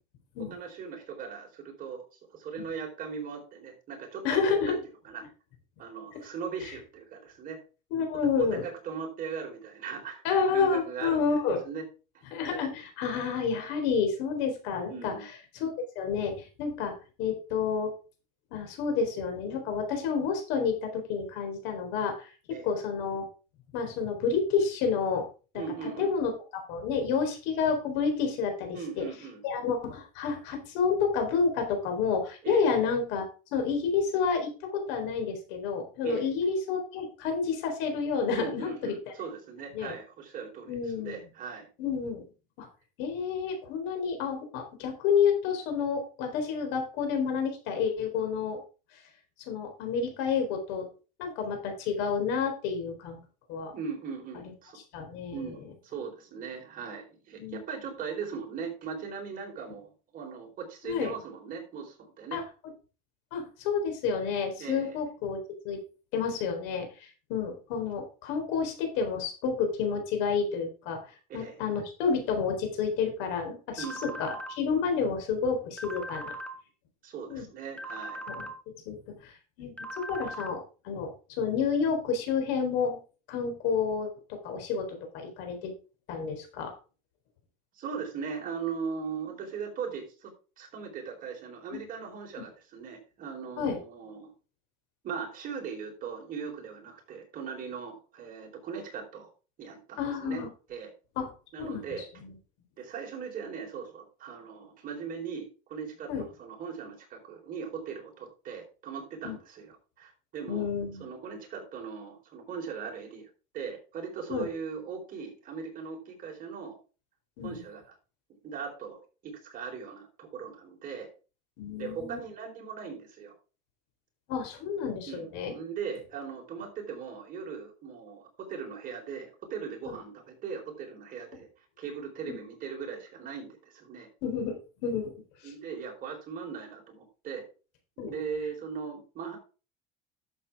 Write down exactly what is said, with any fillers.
他の州の人からすると、そ, それのやっかみもあってね、なんかちょっとなんていうのかな、あのスノビ州っていうかですね、お高く止まってやがるみたいな感覚があるみたいですね。ああ、やはりそうですか。なんか、うん、そうですよね。なんか、えっと、あ、そうですよね。なんか私もボストンに行った時に感じたのが、結構その、まあそのブリティッシュの、なんか建物とかもね、様式がこうブリティッシュだったりして、で、あの、は発音とか文化とかも、ややなんか、そのイギリスは行ったことはないんですけど、そのイギリスを感じさせるような、なんといったら、そうですね。はい、おっしゃる通りですね。はい。うんうん。あ、えー、こんなに、あ、あ、逆に言うと、その、私が学校で学んできた英語の、そのアメリカ英語と、なんかまた違うなっていう感覚はありましたね。うんうんうん、そうですね。はい。やっぱりちょっとあれですもんね。街並みなんかも、あの、落ち着いてますもんね、ボストンってね。あ、あ、そうですよね。すごく落ち着いてますよね。うん、この観光しててもすごく気持ちがいいというか、えあ、あの人々も落ち着いてるから、なんか静か、昼間でもすごく静かな。そうですね。はい。え松原さん、あの、そのニューヨーク周辺も観光とかお仕事とか行かれてたんですか？そうですね。あの、私が当時勤めてた会社のアメリカの本社がですね、あの、はい、まあ、州でいうとニューヨークではなくて、隣の、えーと、コネチカットにあったんですね。えー、なので、で、最初のうちはね、そうそう、あの、真面目にコネチカットのその本社の近くにホテルを取って泊まってたんですよ。でも、そのコネチカットのその本社があるエリアって、割とそういう大きい、アメリカの大きい会社の本社がだーっといくつかあるようなところなんで、で、他に何にもないんですよ。あ、そうなんですよね。で、あの泊まってても夜もうホテルの部屋でホテルでご飯食べて、ホテルの部屋でケーブルテレビ見てるぐらいしかないんでですね。で、いやこれはつまんないなと思って、でそのまあ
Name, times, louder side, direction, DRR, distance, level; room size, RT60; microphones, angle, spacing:
voice 1, 0.4-4.8 5.0-5.3 5.8-7.6 8.4-10.2 10.5-11.2 11.6-11.8 14.9-15.3 22.5-22.7 25.5-26.1 28.7-29.4 32.4-32.6 36.0-36.3 38.3-41.7 53.7-54.8 55.3-62.4 64.6-65.0 71.3-71.6 73.8-74.3 77.0-78.3 87.8-94.3 95.0-99.3 99.6-100.9 101.5-102.1 102.8-110.7 111.0-113.3 113.5-116.8 117.4-117.8 118.3-119.0 119.2-121.1 121.8-123.3 125.1-131.5 131.8-134.1 135.4-137.4 138.0-139.4, right 6 dB, 45° right, 1 dB, 4.3 m, -39 dB
voice 2, 4.2-4.8 6.1-6.2 6.6-6.7 7.9-8.6 10.2-11.6 12.3-15.1 15.5-17.9 18.5-22.3 22.6-23.3 23.7-25.3 26.0-29.0 29.4-33.2 33.5-39.0 39.7-39.9 40.7-41.2 41.8-42.3 42.6-42.7 43.0-48.6 48.9-49.0 49.5-50.9 51.2-53.2 53.5-53.7 54.9-55.5 57.4-57.6 60.8-61.1 62.3-62.4 63.3-65.4 65.6-65.8 66.1-71.0 71.3-73.8 74.2-76.4 77.3-77.5 78.3-79.7 80.1-81.1 81.4-83.0 83.3-84.9 85.1-85.7 86.1-86.7 91.7-91.8 93.6-93.8 100.0-100.5 101.2-101.3 101.6-102.3 106.1-106.2 109.2-109.4 110.5-111.1 114.3-114.5 117.4-117.6 121.6-122.2 124.3-125.5 129.9-130.0 132.3-132.4 134.2-134.6 134.8-135.1 138.0-138.1, left 5 dB, 75° left, 4 dB, 4.1 m, -30 dB
sound 1, 73.8-74.5 75.8-76.5 77.8-78.5 79.8-80.5, right 1 dB, 5° left, 1.8 m, -39 dB
11.5 x 7.4 x 3.7 m, 0.34 s
cardioid pair, 125°, 20 cm